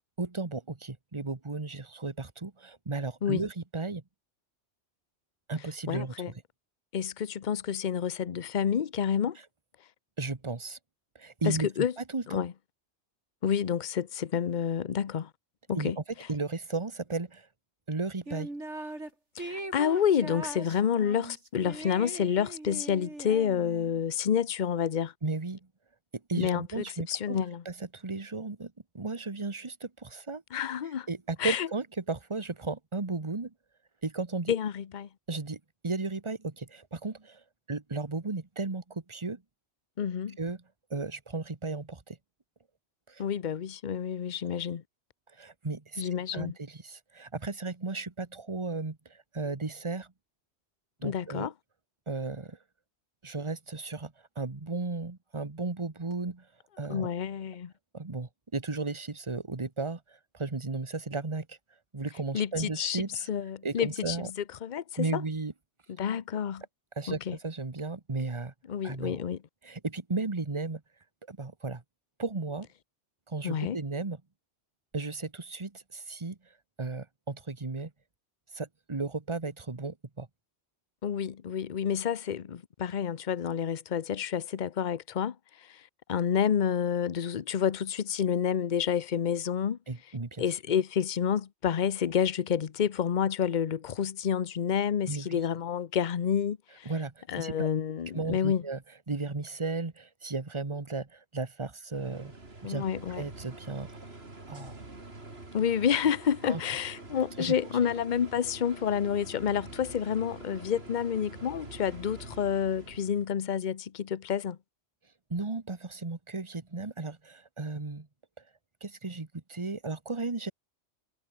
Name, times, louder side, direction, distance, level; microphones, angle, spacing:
voice 1, 0.2-4.0 5.5-6.2 10.2-10.8 11.1-11.7 12.0-12.4 15.7-16.0 16.3-17.5 17.9-18.5 25.2-25.6 26.3-30.4 31.1-33.5 34.0-34.5 35.3-39.4 40.4-40.6 40.9-42.2 43.1-43.2 45.3-46.0 46.3-50.1 51.0-51.5 52.1-52.6 53.2-56.5 56.8-57.1 57.9-61.6 61.9-63.3 63.6-64.3 65.0-65.5 67.0-68.5 68.8-69.2 69.6-70.8 71.3-71.8 72.2-72.7 73.3-74.2 74.9-76.4 76.8-77.9 78.5-80.3 89.9-90.4 95.1-95.4 96.8-97.7 98.1-98.8 99.1-102.3 102.6-102.8 103.1-103.9 104.5-104.8 106.5-106.6 107.4-107.5 115.3-118.1 118.8-120.5, right 3 dB, 25° right, 1.5 m, -35 dB
voice 2, 5.9-6.3 6.9-9.4 11.4-11.9 12.3-12.5 13.4-15.3 15.7-16.0 19.4-25.1 26.4-27.6 30.5-31.1 31.4-31.7 34.5-35.1 40.0-40.4 43.2-44.8 46.0-46.5 51.0-51.5 56.9-57.7 62.3-64.2 64.6-65.2 66.0-66.6 67.1-67.3 68.7-69.4 73.4-73.8 81.0-85.4 85.7-85.8 86.1-89.8 90.4-96.9 97.3-98.6 102.6-103.2 105.5-114.6, left 8 dB, 45° left, 0.9 m, -29 dB
sound 1, 18.3-19.1 19.4-24.0, right 2 dB, 85° right, 5.8 m, -41 dB
sound 2, 101.9-113.2, right 2 dB, 60° right, 4.1 m, -46 dB
omnidirectional pair, 1.2 m